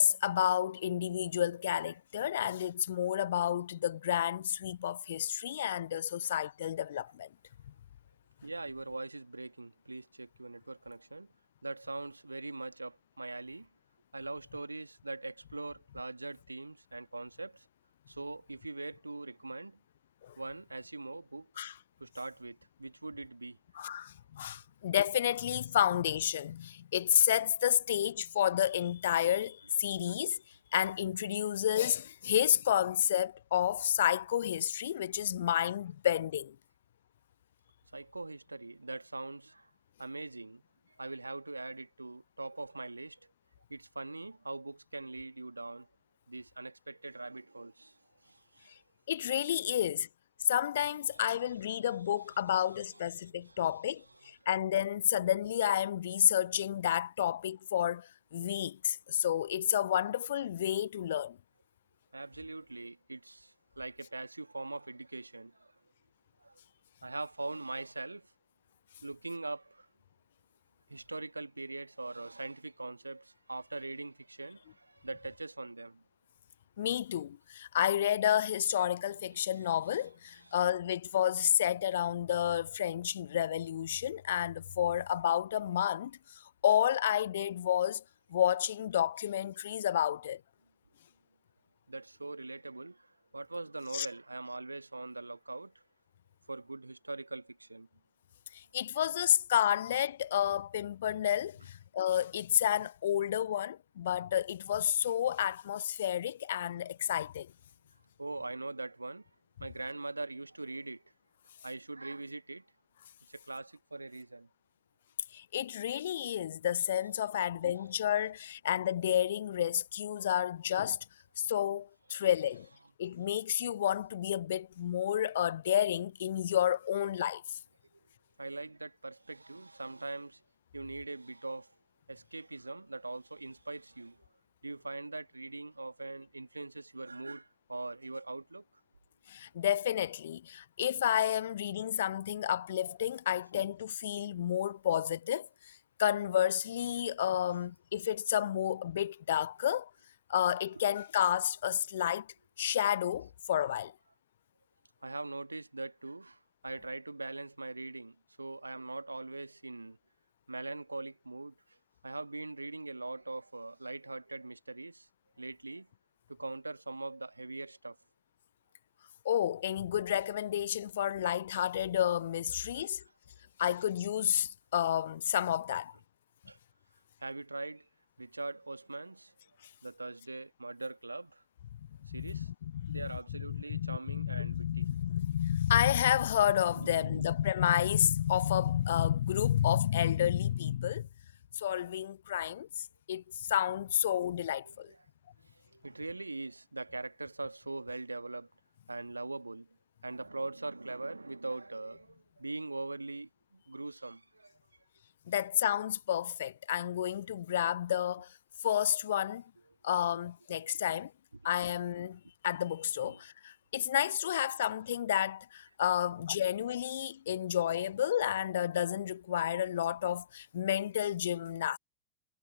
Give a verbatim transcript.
about individual character and it's more about the grand sweep of history and uh, societal development. Yeah, your voice is breaking. Please check your network connection. That sounds very much up my alley. I love stories that explore larger themes and concepts. So, if you were to recommend one Asimov book to start with, which would it be? Definitely Foundation. It sets the stage for the entire series and introduces his concept of psychohistory, which is mind bending. Psychohistory, that sounds amazing. I will have to add it to top of my list. It's funny how books can lead you down these unexpected rabbit holes. It really is. Sometimes I will read a book about a specific topic, and then suddenly I am researching that topic for weeks. So it's a wonderful way to learn. Absolutely, it's like a passive form of education. I have found myself looking up historical periods or uh, scientific concepts after reading fiction that touches on them. Me too. I read a historical fiction novel uh, which was set around the French Revolution, and for about a month, all I did was watching documentaries about it. That's so relatable. What was the novel? I am always on the lookout for good historical fiction. It was a Scarlet uh, Pimpernel. Uh, it's an older one, but uh, it was so atmospheric and exciting. Oh, I know that one. My grandmother used to read it. I should revisit it. It's a classic for a reason. It really is. The sense of adventure and the daring rescues are just so thrilling. It makes you want to be a bit more uh, daring in your own life. I like that perspective. Sometimes you need a bit of escapism that also inspires you. Do you find that reading often influences your mood or your outlook? Definitely. If I am reading something uplifting, I tend to feel more positive. Conversely, um, if it's a more a bit darker, uh, it can cast a slight shadow for a while. I have noticed that too. I try to balance my reading so I am not always in melancholic mood. I have been reading a lot of uh, light-hearted mysteries lately to counter some of the heavier stuff. Oh, any good recommendation for light-hearted uh, mysteries? I could use um, some of that. Have you tried Richard Osman's The Thursday Murder Club series? They are absolutely charming and witty. I have heard of them. The premise of a, a group of elderly people solving crimes. It sounds so delightful. It really is. The characters are so well developed and lovable, and the plots are clever without uh, being overly gruesome. That sounds perfect. I'm going to grab the first one um, next time I am at the bookstore. It's nice to have something that uh, genuinely enjoyable and uh, doesn't require a lot of mental gymnastics.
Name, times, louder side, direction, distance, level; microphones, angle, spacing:
voice 1, 0.0-7.3 20.2-20.4 21.6-21.7 23.7-30.4 30.7-36.6 49.1-50.1 50.5-61.4 76.8-88.0 88.3-90.4 93.9-94.1 98.5-107.5 115.3-121.0 121.4-122.7 123.0-127.6 139.3-149.9 150.3-152.3 152.6-153.9 169.2-173.0 173.6-175.9 182.1-191.1 191.5-194.9 205.3-208.3 208.6-209.4 209.8-211.1 211.4-221.8, left 10 dB, 60° left, 0.6 m, -30 dB
voice 2, 8.4-11.3 11.6-13.7 14.1-17.7 18.1-19.8 20.4-21.7 22.0-23.6 37.9-39.7 40.0-40.6 41.0-43.2 43.7-45.9 46.3-48.0 48.2-48.8 49.7-49.8 50.9-54.6 56.5-56.6 62.1-65.7 66.4-66.6 67.0-68.3 69.0-69.9 70.9-76.0 79.1-80.7 89.2-89.3 91.9-95.7 96.5-97.9 101.6-101.7 108.2-109.3 109.6-111.0 111.6-112.7 113.3-114.5 116.9-117.9 122.3-122.8 123.1-123.3 128.4-130.4 130.7-131.7 132.1-134.3 134.6-138.6 147.5-147.6 150.6-150.9 151.5-151.6 155.0-160.0 160.5-161.5 162.0-165.1 165.4-165.9 166.3-168.0 169.7-169.8 172.7-173.1 176.5-176.6 177.2-177.9 178.2-179.3 179.8-181.4 182.1-182.5 182.9-184.9 186.7-187.4 193.9-194.0 194.6-195.0 195.5-198.5 198.9-199.8 200.0-204.5 205.3-205.4 209.6-209.7 209.9-210.3 213.0-213.2 216.0-216.3, right 2 dB, 80° right, 1.8 m, -42 dB
figure-of-eight pair, 90°, 0 cm